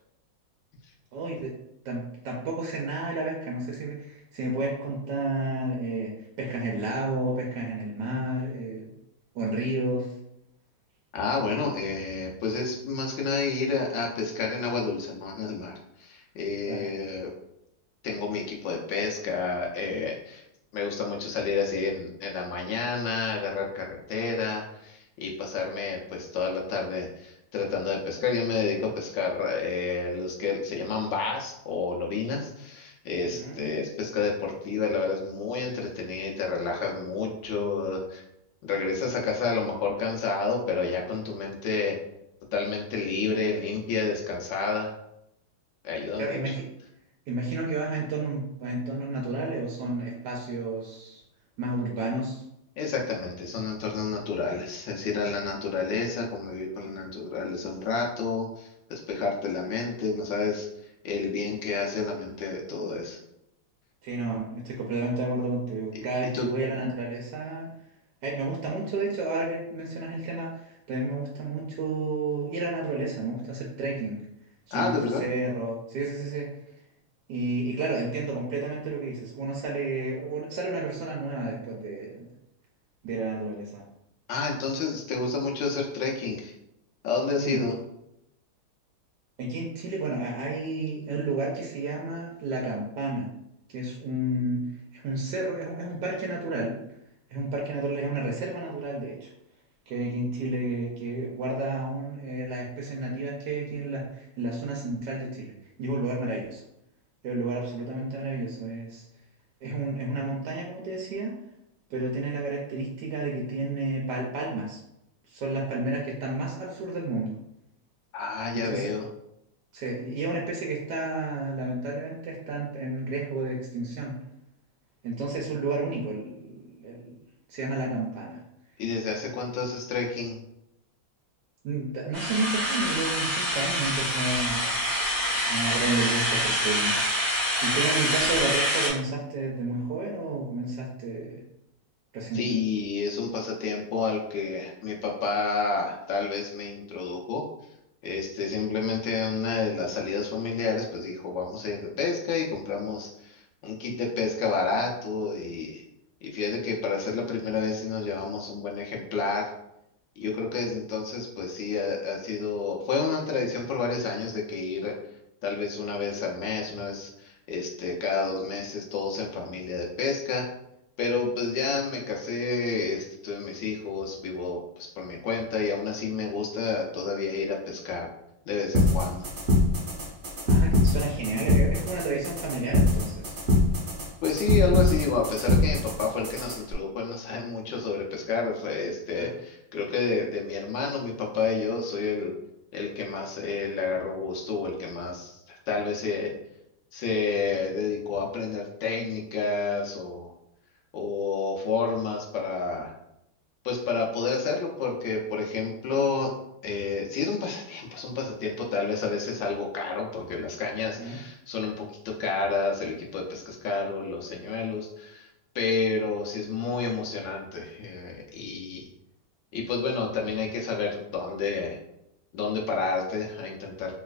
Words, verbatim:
Hoy tampoco sé nada de la pesca, no sé si, si me puedes contar, eh, pescan en el lago, pescan en el mar, eh, o en ríos. Ah, bueno, eh, pues es más que nada ir a, a pescar en agua dulce, no en el mar. Claro. Eh, Tengo mi equipo de pesca, eh, me gusta mucho salir así en, en la mañana, agarrar carretera y pasarme pues toda la tarde tratando de pescar. Yo me dedico a pescar eh, los que se llaman bass o lobinas. Ujú. Este, es pesca deportiva, la verdad es muy entretenida y te relajas mucho. Regresas a casa a lo mejor cansado, pero ya con tu mente totalmente libre, limpia, descansada. Ayuda Claro, mucho. imagi- imagino que vas a entornos, a entornos naturales o son espacios más urbanos. Exactamente, son entornos naturales, es ir a la naturaleza, convivir con la naturaleza un rato, despejarte la mente, no sabes el bien que hace la mente de todo eso. Sí, no, estoy completamente de acuerdo contigo. ¿Y, Cada y vez que tú? voy a la naturaleza, eh, me gusta mucho, de hecho, ahora que mencionas el tema, también me gusta mucho ir a la naturaleza, me gusta hacer trekking, Ah, subir ¿de por verdad? cerros, sí, sí, sí, sí. Y, y claro, entiendo completamente lo que dices. Uno sale, uno- sale una persona nueva después de, de ir a la naturaleza. Ah, entonces te gusta mucho hacer trekking. ¿A dónde has Sí, me ido? gusta. Aquí en Chile, bueno, a- hay un lugar que se llama La Campana, que es un, es un cerro, es un, es un parque natural, es un parque natural, es una reserva natural, de hecho, que hay aquí en Chile, que guarda aún eh, las especies nativas que hay aquí en la, en la zona central de Chile. Y es un lugar maravilloso, es un lugar absolutamente maravilloso. Es, es un- es una montaña, como te decía, pero tiene la característica de que tiene pal- palmas. Son las palmeras que están más al sur del mundo. Ah, ya Entonces, veo. sí, y es una especie que está, lamentablemente, está en, en riesgo de extinción. Entonces es un lugar único, el- el- se llama La Campana. ¿Y desde hace cuánto haces trekking? Mm, ta- No hace muchos años, llevo unos cinco años empecé a, a agarrarle el gusto a hacer trekking. ¿Y tú en el caso de la pesca comenzaste desde muy joven o comenzaste recientemente? Sí, es un pasatiempo al que mi papá tal vez me introdujo. Este, simplemente una de las salidas familiares, pues dijo, vamos a ir de pesca y compramos un kit de pesca barato y, y fíjate que para hacer la primera vez sí nos llevamos un buen ejemplar. Y yo creo que desde entonces, pues sí, ha, ha sido, fue una tradición por varios años de que ir tal vez una vez al mes, una vez, este, cada dos meses, todos en familia de pesca. Pero pues ya me casé, este, tuve mis hijos, vivo pues por mi cuenta y aún así me gusta todavía ir a pescar de vez en cuando. Ah, suena genial, es es como una tradición familiar entonces. Pues sí, algo así, digo, a pesar de que mi papá fue el que nos introdujo, él no sabe mucho sobre pescar, fue, este, Claro. creo que de, de mi hermano, mi papá y yo, soy el, el que más eh, le agarró gusto o el que más tal vez se, se dedicó a aprender técnicas o, o formas para pues para poder hacerlo, porque, por ejemplo, eh, sí es un pasatiempo, es un pasatiempo tal vez a veces algo caro, porque las cañas ¿Mm? son un poquito caras, el equipo de pesca es caro, los señuelos, pero sí es muy emocionante. Eh, y, y pues bueno, también hay que saber dónde, dónde pararte a intentar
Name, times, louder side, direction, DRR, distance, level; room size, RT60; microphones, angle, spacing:
voice 1, 1.1-1.5 1.8-6.1 6.4-8.9 9.3-10.1 16.7-16.9 33.3-33.6 46.2-46.7 47.3-51.2 51.6-52.4 64.0-67.7 68.2-74.2 74.7-76.5 77.3-82.3 83.0-83.8 87.4-87.6 89.4-93.3 93.7-94.7 94.9-96.8 97.3-99.3 99.9-105.5 105.8-106.6 107.2-109.0 109.6-111.4 111.9-114.8 115.3-117.4 118.5-118.9 119.7-124.2 125.0-127.2 127.5-128.4 131.6-134.8 135.4-137.0 137.6-141.4 142.1-142.7 180.5-183.3 189.2-189.3 210.9-211.2, right 2 dB, 70° right, -2 dB, 1.1 m, -31 dB
voice 2, 11.1-15.7 16.0-17.3 18.0-20.4 20.7-38.2 38.7-42.0 42.5-44.9 45.8-46.5 52.8-60.7 61.0-63.2 66.3-66.5 74.7-75.2 84.3-86.5 87.0-87.7 118.1-119.1 128.8-130.4 142.3-147.4 148.0-155.8 156.2-159.5 160.2-164.9 165.4-170.5 171.0-178.1 178.5-179.3 184.2-192.3 192.7-196.3 196.9-200.3 200.9-202.9 203.6-206.3 206.6-215.3 215.5-218.9 219.5-221.8 222.3-224.0, left 4 dB, 70° left, 0 dB, 1.3 m, -30 dB
sound 1, 132.1-138.9, equal, ahead, 0.5 m, -26 dB
sound 2, 178.7-186.7, left 2 dB, 55° right, 0.6 m, -23 dB
3.1 x 3.0 x 2.4 m, 0.80 s
omnidirectional pair, 2.2 m